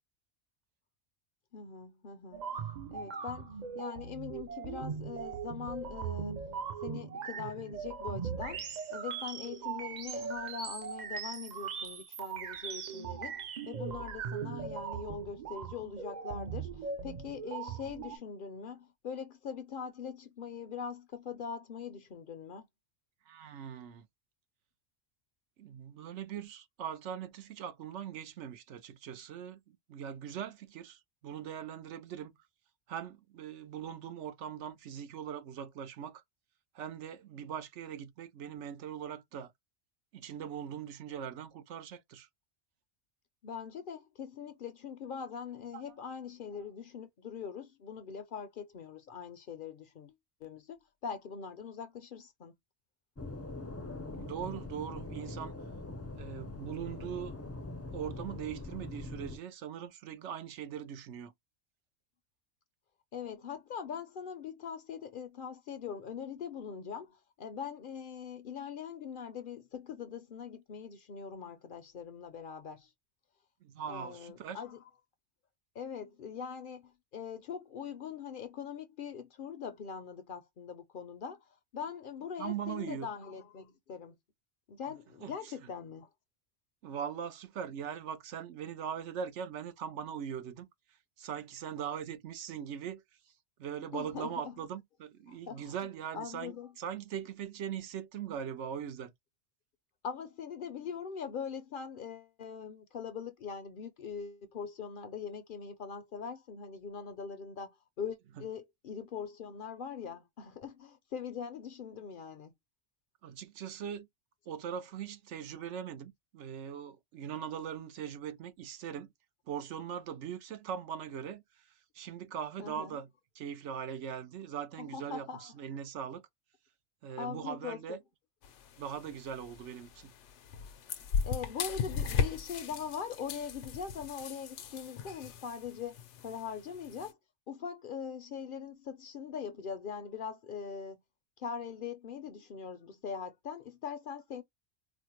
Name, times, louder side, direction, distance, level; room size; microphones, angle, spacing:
voice 1, 1.5-2.5 2.9-6.4 6.8-22.7 43.4-50.1 50.4-52.5 63.1-72.9 73.9-74.8 75.7-81.4 81.7-84.2 84.7-86.1 93.9-94.5 95.3-95.8 96.1-96.7 100.0-112.5 122.6-123.0 124.8-125.5 127.2-128.0 131.2-137.2 137.5-141.0 141.4-144.4, left 6 dB, 60° left, 0.6 m, -42 dB
sound 1, 2.3-18.2, right 6 dB, 50° right, 0.6 m, -39 dB
voice 2, 23.3-24.1 25.6-29.6 29.9-32.4 32.9-36.2 36.7-39.5 40.1-42.3 45.7-45.8 54.2-55.5 56.1-57.3 57.9-61.3 73.6-74.6 82.4-83.1 85.2-85.5 86.8-90.7 91.2-93.0 93.6-99.1 113.2-114.1 114.5-119.1 119.5-121.7 121.9-123.1 123.3-126.2 127.0-128.0 128.8-130.1, right 8 dB, 85° right, 1.0 m, -41 dB
sound 2, 53.2-59.4, left 2 dB, 20° left, 0.4 m, -42 dB
sound 3, 128.4-137.1, left 6 dB, 85° left, 0.9 m, -37 dB
4.2 x 2.1 x 2.9 m
omnidirectional pair, 1.2 m